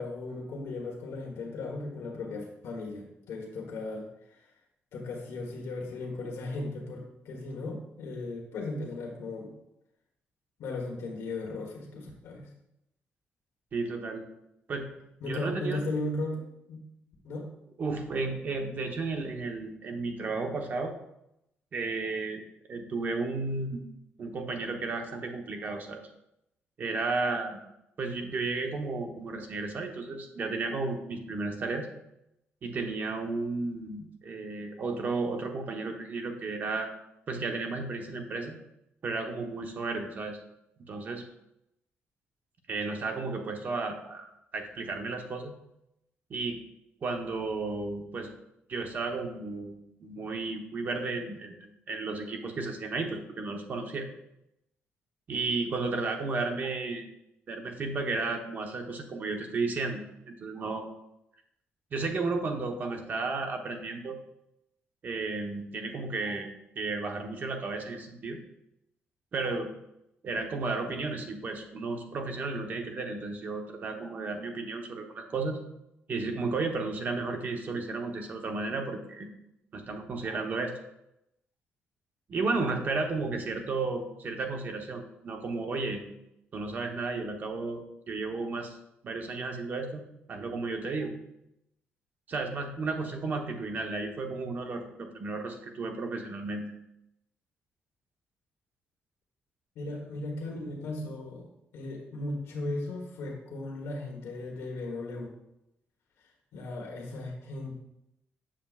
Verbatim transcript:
uno convive más con la gente del trabajo que con la propia familia. Entonces toca, toca sí o sí llevarse bien con esa gente porque si no, eh, pues empiezan a haber como malos entendidos, roces, tú sabes. Sí, total. Pues yo ¿Nunca, no he nunca has tenido, tenido un roce? ¿No? uf, en- en- de hecho en el, en el, en mi trabajo pasado eh, eh, tuve un, un compañero que era bastante complicado, ¿sabes? Era, pues yo, yo llegué como, como recién egresado, entonces ya tenía como mis primeras tareas y tenía un eh, otro, otro compañero, otro ingeniero que era, pues que ya tenía más experiencia en la empresa, pero era como muy soberbio, ¿sabes? Entonces, eh, no estaba como que puesto a, a- a explicarme las cosas y cuando, pues, yo estaba como muy, muy verde en, en- en los equipos que se hacían ahí, pues porque no los conocía. Y cuando trataba como de darme, darme feedback, era como hacer las cosas como yo te estoy diciendo. Entonces, no, yo sé que uno cuando, cuando está aprendiendo, eh, tiene como que, que bajar mucho la cabeza en ese sentido, pero eran como dar opiniones y pues uno es profesional y no tiene criterio, entonces yo trataba como de dar mi opinión sobre algunas cosas y decir como que, oye, pero no sería mejor que esto lo hiciéramos de esa otra manera porque no estamos considerando esto. Y bueno, uno espera como que cierto, cierta consideración, no como, oye, tú no sabes nada, yo lo acabo, yo llevo más, varios años haciendo esto, hazlo como yo te digo. O sea, es más una cuestión como actitudinal, ahí fue como uno de los, los primeros roces que tuve profesionalmente. Mira, mira que a mí me pasó eh, mucho eso fue con la gente de, de B M W. La, esa gente.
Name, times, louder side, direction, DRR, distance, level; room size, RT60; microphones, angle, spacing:
voice 1, 0.0-4.5 4.9-9.5 10.6-12.5 15.2-16.8 17.2-17.5 99.7-105.3 106.5-107.7, left 2 dB, 80° left, 0 dB, 1.3 m, -37 dB
voice 2, 13.7-14.3 14.7-14.9 15.2-15.9 17.8-20.9 21.7-22.4 22.7-23.9 24.2-26.0 26.8-27.6 28.0-31.9 32.6-36.9 37.3-38.6 39.0-40.4 40.9-41.2 42.7-45.5 46.3-46.6 47.0-48.3 48.7-54.1 55.3-57.0 57.5-60.9 61.9-64.2 65.0-68.4 69.3-69.7 70.2-75.6 76.1-79.3 79.7-80.7 82.3-86.1 86.5-88.8 89.0-91.1 92.3-96.7, right 3 dB, 45° right, 4 dB, 1.0 m, -33 dB
7.4 x 7.0 x 2.4 m, 0.85 s
cardioid pair, 130°, 4 cm